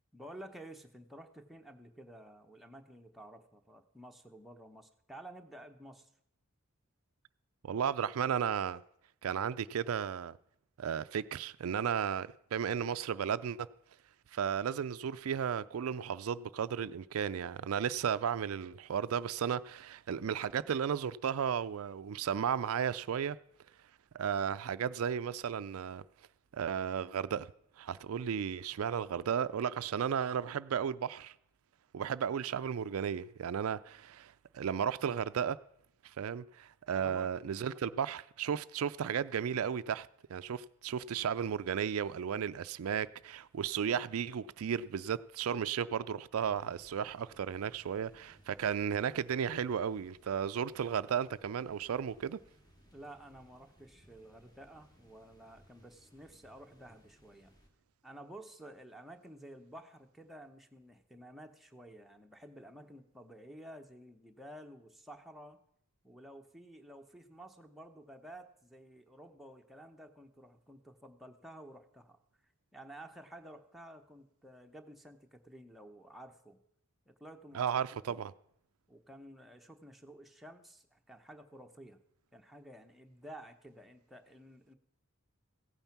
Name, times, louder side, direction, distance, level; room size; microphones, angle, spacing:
voice 1, 0.1-6.1 36.9-37.3 52.9-57.5 58.0-65.6 66.0-72.2 72.7-76.6 77.1-77.7 78.1-78.2 78.9-82.0 82.3-84.7, right 1 dB, ahead, 0.9 m, -52 dB
voice 2, 7.6-8.8 9.2-10.3 10.8-13.7 14.3-23.4 24.1-26.0 26.5-27.5 27.8-31.3 31.9-35.6 36.2-52.4 77.5-78.3, right 8 dB, 85° right, 0.4 m, -34 dB
sound 1, 46.4-57.7, equal, 20° left, 1.8 m, -64 dB
15.5 x 9.0 x 5.9 m
head